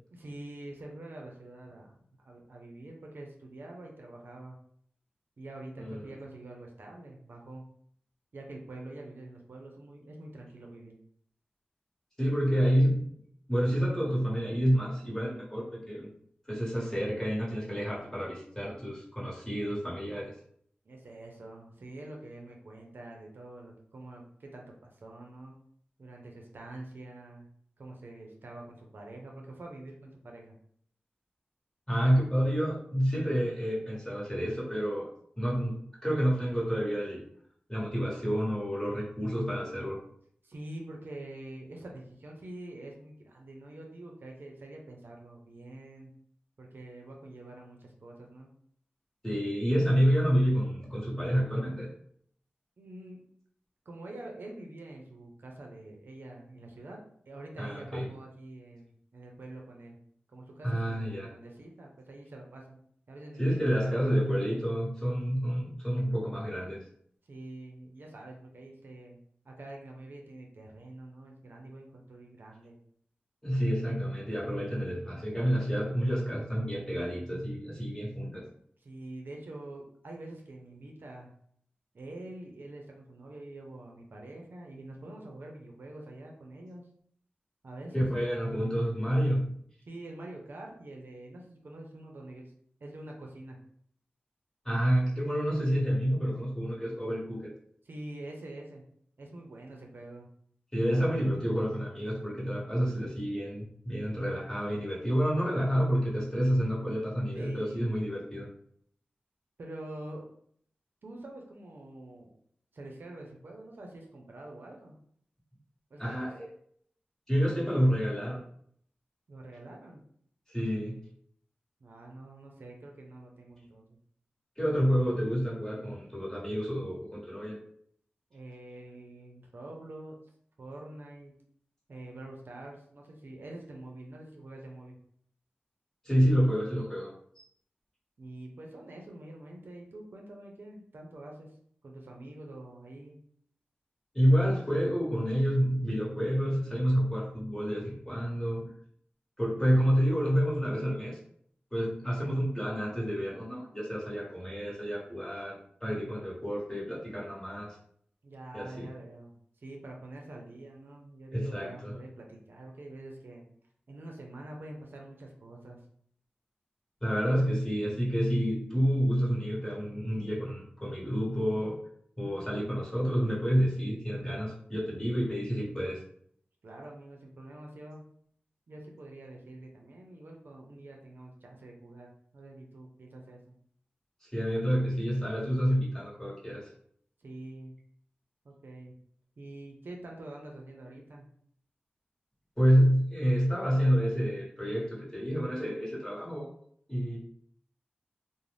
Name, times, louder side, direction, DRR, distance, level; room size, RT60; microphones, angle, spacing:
voice 1, 0.1-4.6 5.4-7.7 8.3-11.0 20.8-25.6 26.0-27.5 27.8-30.6 40.4-46.2 46.6-48.5 52.8-53.2 53.9-60.0 60.3-64.6 67.3-69.2 69.4-72.8 78.8-81.3 81.9-86.8 87.6-88.1 89.9-92.5 92.8-93.6 97.8-98.8 99.2-100.3 100.9-101.2 107.3-108.0 109.6-110.3 111.0-112.3 112.7-115.0 115.9-116.3 119.3-120.1 121.8-124.0 128.3-130.2 130.6-131.4 131.9-135.0 138.2-141.5 141.8-143.2 158.2-163.5 163.9-165.8 176.6-178.0 178.7-183.5 187.2-187.7 188.4-189.0 189.4-191.3, right 1 dB, 70° right, 0 dB, 0.5 m, -46 dB
voice 2, 12.2-13.1 13.5-16.1 16.5-20.3 31.9-35.1 35.4-37.2 37.7-40.0 49.2-51.9 57.6-58.0 60.6-61.3 63.4-66.8 73.4-78.5 87.9-89.6 94.6-97.5 100.7-108.5 116.0-116.5 117.3-118.4 120.5-121.0 124.6-127.6 136.0-137.1 144.1-148.7 149.4-151.2 151.7-157.8 158.5-158.9 161.3-161.9 167.0-171.7 172.2-176.0 184.2-186.7 192.6-196.5 196.9-197.2, equal, 15° left, -6 dB, 1.2 m, -29 dB
2.5 x 2.0 x 3.3 m, 0.65 s
cardioid pair, 50°, 4 cm